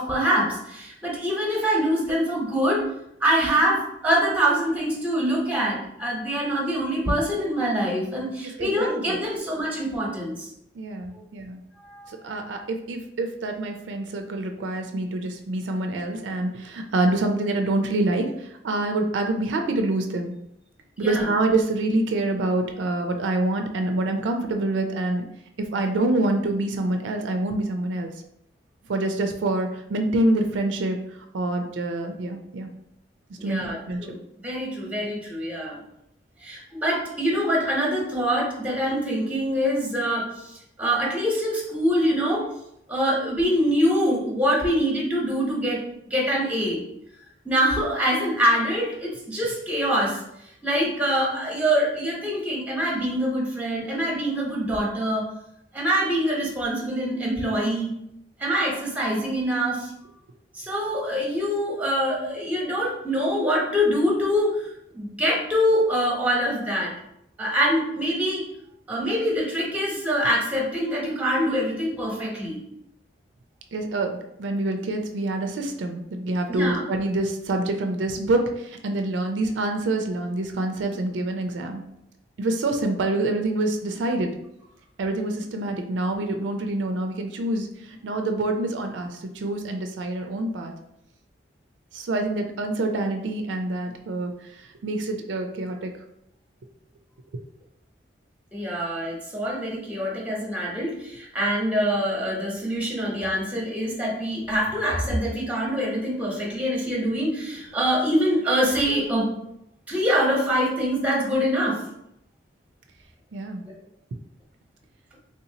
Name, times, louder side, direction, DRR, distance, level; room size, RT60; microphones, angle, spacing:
voice 1, 0.0-2.8 3.2-10.5 11.1-11.2 11.8-12.1 21.0-21.3 33.4-34.2 34.4-35.8 36.4-42.5 42.9-45.8 46.1-46.8 47.4-50.2 50.6-55.3 55.7-57.9 58.4-59.9 60.6-66.9 67.4-68.5 68.9-72.6 76.5-76.8 98.5-109.3 109.9-111.8, equal, 10° right, -3 dB, 0.8 m, -24 dB
voice 2, 8.6-9.3 10.7-11.6 12.2-20.3 21.0-25.2 25.6-28.1 28.9-31.0 31.3-32.7 33.4-34.1 73.7-81.8 82.4-84.3 85.0-90.7 91.9-94.3 94.6-95.9 113.3-113.6, right 2 dB, 90° right, 5 dB, 0.4 m, -26 dB
3.4 x 2.8 x 2.7 m, 0.79 s
head